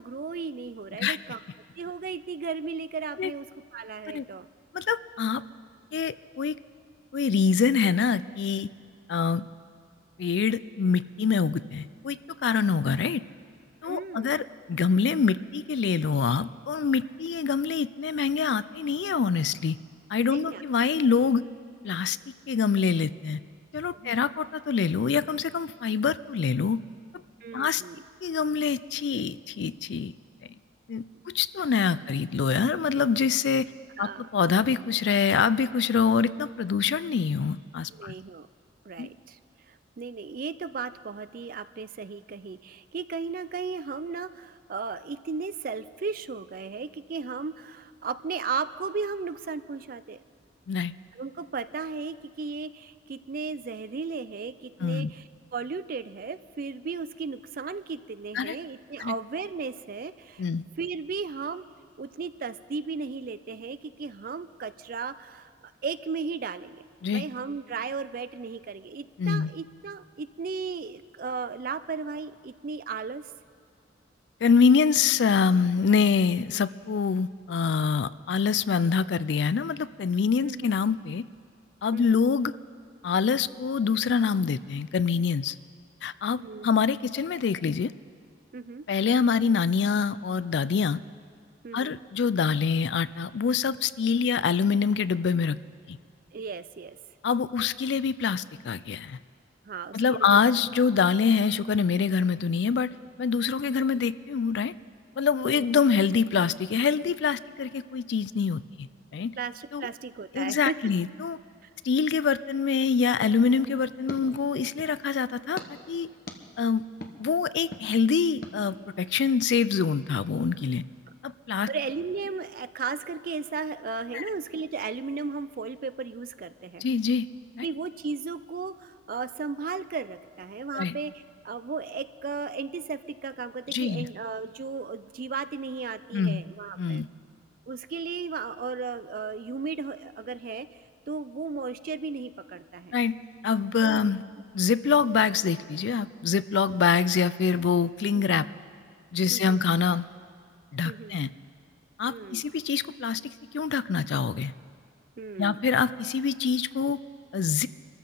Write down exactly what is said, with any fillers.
Grow ही नहीं हो रहा है, वो कहाँ से होगा इतनी गर्मी लेकर आपने उसको पाला है करेक्ट। तो। मतलब आपके कोई कोई रीज़न है ना कि अ, पेड़ मिट्टी में उगते हैं, कोई तो कारण होगा, राइट? तो हुँ, अगर गमले मिट्टी के ले लो आप, और मिट्टी के गमले इतने महँगे आते नहीं है ऑनेस्टली। आई डोंट नो नहीं कि आता। व्हाई लोग प्लास्टिक के गमले लेते हैं। चलो हुँ, टेराकोटा तो ले लो या कम से कम फाइबर तो ले लो, तो हुँ, हुँ। प्लास्टिक के गमले छी, छी, छी! नहीं, कुछ तो नया खरीद लो यार, मतलब जिससे आपका हाँ, पौधा भी खुश रहे, आप भी खुश रहो और इतना प्रदूषण नहीं हो आस-पास। नहीं हो, राइट। नहीं, नहीं, ये तो बात बहुत ही आपने सही कही कि कहीं न कहीं हम ना अ, इतने सेल्फिश हो गए हैं, क्योंकि हम अपने आप को भी हम नुकसान पहुँचाते हैं। राइट। हमको पता है कि कि ये कितने ज़हरीले हैं, कितने हुँ। पॉल्यूटेड है, फिर भी उसके नुकसान कितने हैं, करेक्ट, इतने करेक्ट। अवेयरनेस है, हुँ, फिर भी हम उतनी तसदी भी नहीं लेते हैं, क्योंकि हम कचरा एक में ही डालेंगे। जी। भाई हम ड्राई और वेट नहीं करेंगे। इतना हुँ। इतना इतनी अ, लापरवाही, इतनी आलस। कन्वीनियंस अम, ने सबको अ, आलस में अंधा कर दिया है ना, मतलब कन्वीनियंस के नाम पे अब हुँ, लोग आलस को दूसरा नाम देते हैं, कन्वीनियंस। आप हुँ, हमारे किचन में देख लीजिए, हुँ, हुँ, पहले हमारी नानियाँ और दादियाँ हुँ, हर हुँ। जो दालें, आटा वो सब स्टील या एल्यूमीनियम के डिब्बे में रखती थीं। Yes, yes. अब उसके लिए भी प्लास्टिक आ गया है। हाँ, उसके मतलब लिए भी आज जो दालें हैं, शुक्र है मेरे घर में तो नहीं है, बट मैं दूसरों के घर में देखती हूँ, राइट? मतलब वो हुँ, एकदम हेल्दी प्लास्टिक है। हेल्दी प्लास्टिक करके कोई चीज़ नहीं होती है, राइट? प्लास्टिक तो प्लास्टिक होता है। एग्ज़ैक्टली, तो स्टील के बर्तन में या एल्यूमीनियम के बर्तन में उनको इसलिए रखा जाता था ताकि अ, वो एक हेल्दी अ, प्रोटेक्शन सेफ ज़ोन था वो उनके लिए। अब और प्लास्टिक। एल्यूमीनियम अ, ख़ास करके ऐसा अ, है ना, उसके लिए तो एल्यूमीनियम हम फॉइल पेपर यूज़ करते हैं। जी, जी। कि राइट, वो चीज़ों को अ, सँभाल कर रखता है वहाँ राइट। पे। अ, वो एक एंटीसेप्टिक का काम करता है कि जी। एन अ, जो जीवातें नहीं आती हुँ, है वहाँ पे, हुँ। उसके लिए वहाँ। और अ, ह्यूमिड ह अगर है तो वो मॉइस्चर भी नहीं पकड़ता है। राइट। अब तो ज़िप-लॉक बैग्स देख लीजिए आप, ज़िप-लॉक बैग्स या फिर वो क्लिंग रैप हुँ, जिससे हम हुँ। खाना हुँ, ढकते हुँ। हैं। आप हुँ, किसी भी चीज़ को प्लास्टिक से क्यों ढकना चाहोगे? या हुँ। फिर आप किसी भी चीज़ को अ, ज़िप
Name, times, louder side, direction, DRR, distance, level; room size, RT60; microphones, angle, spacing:
voice 1, 0.0-1.4 1.8-3.5 3.7-4.5 13.8-14.4 20.3-20.6 23.9-24.1 27.4-28.0 34.0-34.3 38.0-38.5 38.9-39.4 39.7-50.2 51.1-60.4 60.8-61.6 62.0-73.3 80.4-80.7 81.9-82.2 86.4-86.7 88.5-88.9 91.6-92.0 96.3-97.0 99.6-100.4 103.7-103.8 105.4-105.8 109.4-110.9 121.7-126.8 127.6-137.0 137.7-143.0 143.8-144.0 149.3-149.6 150.8-151.2 152.1-152.5 155.2-155.6, right 5 dB, 50° right, 14 dB, 0.4 m, -35 dB
voice 2, 4.7-5.4 5.9-6.5 7.1-8.7 9.1-9.5 10.2-13.2 13.8-14.4 14.7-19.8 20.1-21.4 21.8-22.2 22.5-23.4 23.7-26.8 27.5-27.8 28.2-30.1 30.9-33.7 34.0-38.1 39.0-39.1 50.7-50.9 54.8-55.1 58.3-58.6 59.0-59.1 60.4-60.6 67.0-67.2 69.2-69.5 74.4-81.2 81.8-82.5 83.0-85.6 86.0-87.9 88.9-91.0 91.7-95.6 95.9-96.0 97.2-99.2 99.9-102.9 103.2-104.7 105.2-108.9 109.1-109.3 109.7-109.9 110.3-111.4 111.8-115.6 115.9-116.1 116.6-116.8 117.2-120.8 121.2-121.7 124.1-124.2 126.8-127.3 127.6-127.7 130.7-131.0 133.7-134.1 136.1-136.4 136.8-137.1 142.9-143.2 143.4-144.2 144.5-148.5 149.1-150.1 150.7-151.3 152.0-153.2 153.5-154.5 155.4-157.0 157.3-157.7, left 6 dB, 70° left, 17 dB, 0.4 m, -25 dB
sound 1, 113.3-115.0 115.6-115.7 116.3-116.4 117.0-117.1 117.7-117.9 118.4-118.5, left 2 dB, 50° left, 1.1 m, -42 dB
24.5 x 14.0 x 3.8 m, 2.3 s
head